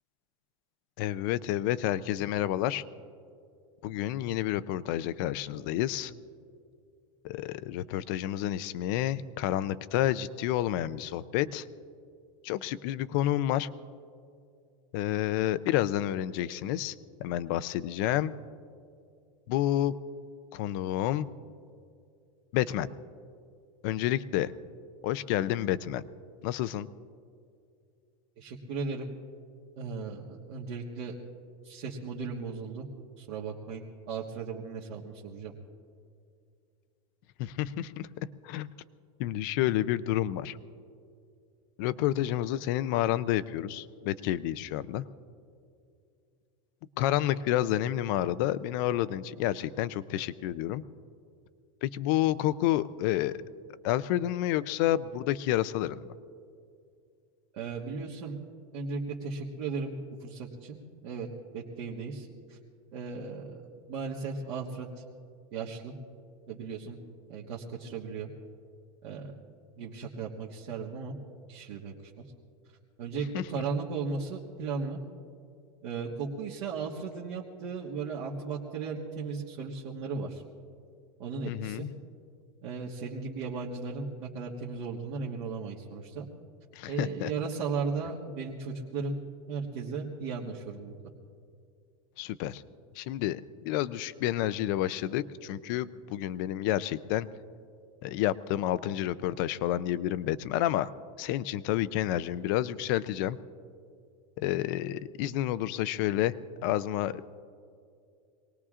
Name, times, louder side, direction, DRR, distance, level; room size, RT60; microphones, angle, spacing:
voice 1, 1.0-2.8 3.8-6.1 7.2-11.6 12.4-13.7 14.9-16.9 17.2-18.3 19.5-19.9 20.5-21.3 22.5-22.9 23.8-24.5 25.0-26.0 26.4-26.9 37.4-38.1 38.4-38.7 39.2-40.6 41.8-45.0 47.0-50.8 51.8-53.4 53.8-56.0 73.3-73.4 81.5-81.9 86.8-87.3 92.2-92.6 93.0-97.3 98.0-100.9 101.2-103.4 104.4-106.3 106.6-107.1, left 13 dB, 35° left, 15 dB, 0.4 m, -29 dB
voice 2, 28.4-29.1 29.8-31.1 31.6-32.8 33.2-35.5 57.5-58.4 58.7-59.9 60.2-60.8 61.0-61.3 61.5-62.6 62.9-63.6 63.9-64.9 65.5-65.9 66.5-67.0 67.3-68.3 69.0-69.3 69.8-71.1 71.5-71.9 73.0-75.0 75.8-80.4 81.2-81.9 82.6-86.3 86.9-89.1 89.5-91.0, right 5 dB, 50° right, -4 dB, 1.5 m, -36 dB
26.0 x 19.5 x 2.5 m, 2.4 s
supercardioid pair, 175°, 18 cm